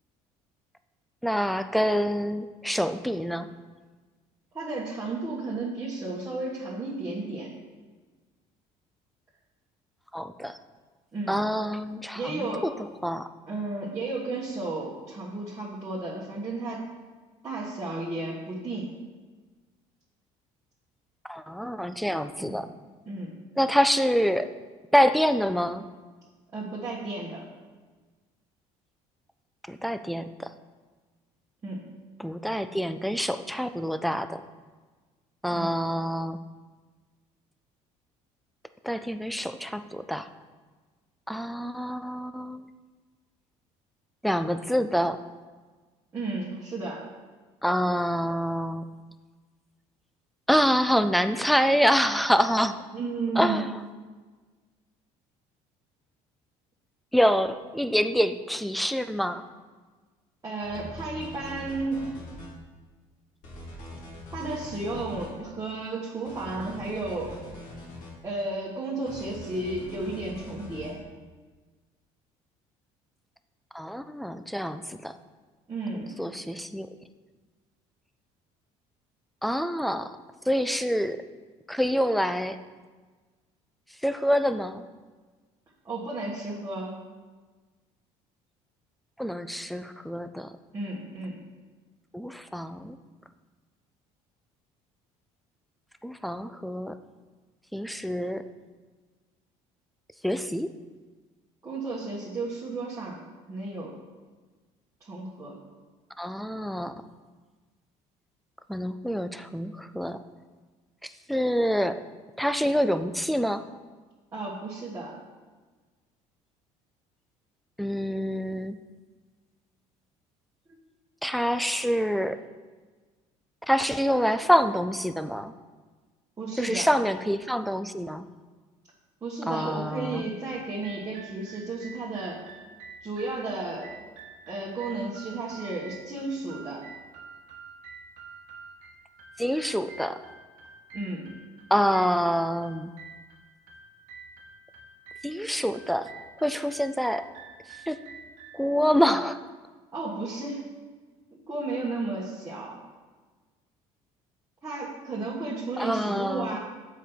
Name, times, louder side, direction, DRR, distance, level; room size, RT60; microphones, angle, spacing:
voice 1, 1.2-3.5 10.1-10.6 11.3-12.7 13.0-13.3 21.2-22.7 23.6-24.5 24.9-25.8 29.7-30.5 32.2-34.4 35.4-36.4 38.8-40.3 41.3-42.7 44.2-45.2 47.6-48.8 50.5-52.8 53.4-53.8 57.1-59.4 73.7-75.2 75.9-76.9 79.4-80.1 80.5-81.2 81.7-82.6 84.0-84.8 89.2-90.5 92.1-93.0 96.0-97.0 97.7-98.5 100.2-100.7 106.2-107.0 108.7-110.2 111.0-112.0 112.4-113.6 117.8-118.8 121.2-122.4 123.7-125.5 126.6-128.3 129.5-130.2 139.4-140.2 141.7-142.9 145.2-146.1 146.4-147.3 147.9-148.0 148.5-149.4 155.8-156.6, equal, ahead, 10 dB, 0.3 m, -26 dB
voice 2, 4.5-7.5 11.1-11.4 12.1-12.7 13.5-16.9 17.4-18.9 22.4-22.6 23.0-23.3 26.5-27.4 31.6-31.8 35.5-35.7 46.1-47.1 52.9-53.7 60.4-62.1 64.3-67.4 68.2-71.0 75.7-76.1 85.8-87.0 90.7-91.4 101.6-103.2 103.5-104.0 105.0-105.6 114.3-115.1 126.4-126.9 129.2-132.4 133.0-133.9 134.5-136.8 140.9-141.3 149.9-150.7 151.5-152.8 154.6-156.6, right 2 dB, 25° right, -7 dB, 1.5 m, -33 dB
sound 1, 60.6-62.5 63.4-65.3 66.3-68.1 69.1-71.0, left 2 dB, 70° left, 2.0 m, -43 dB
sound 2, 129.9-148.6, right 4 dB, 70° right, 1.1 m, -48 dB
7.3 x 5.2 x 4.4 m, 1.4 s
cardioid pair, 110°, 13 cm